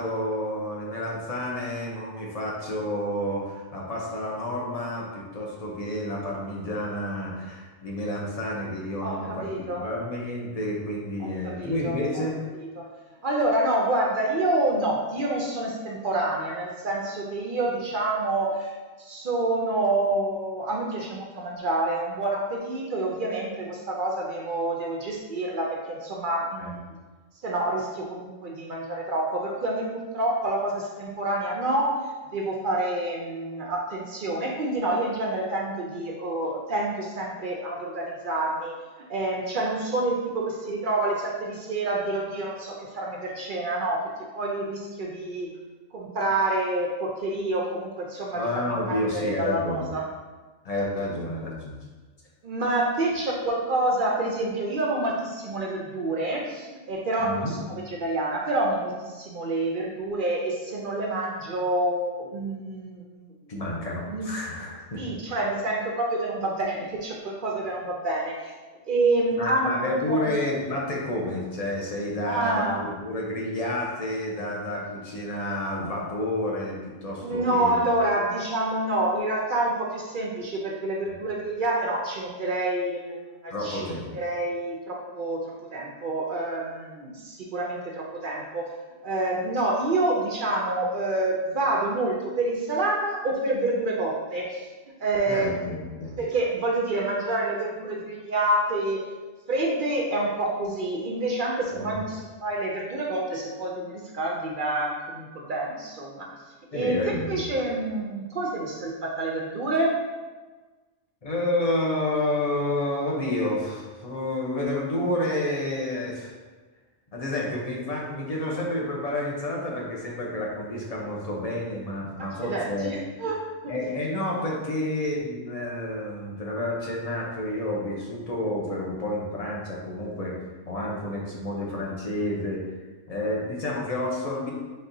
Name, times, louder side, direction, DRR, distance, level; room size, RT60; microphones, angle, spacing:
voice 1, 0.0-12.4 26.6-26.7 48.3-49.9 50.6-51.8 57.2-57.5 63.5-65.2 69.4-77.8 81.0-81.1 83.5-84.1 95.3-96.2 101.7-101.9 106.7-107.5 111.2-116.4 117.1-123.0 123.7-130.4 130.7-132.6 133.1-134.5, left 1 dB, 40° left, -2 dB, 0.6 m, -30 dB
voice 2, 9.0-9.8 11.2-12.2 12.8-12.9 13.2-18.7 19.0-26.9 27.4-38.7 39.1-45.5 45.9-50.1 52.4-63.6 64.0-64.3 65.0-68.5 68.9-70.2 72.2-72.9 77.2-88.7 89.0-94.7 95.0-95.8 96.2-99.1 99.5-106.3 106.7-110.0 122.2-123.8, right 2 dB, 60° right, -2 dB, 0.5 m, -28 dB
4.1 x 3.4 x 2.6 m, 1.3 s
omnidirectional pair, 1.3 m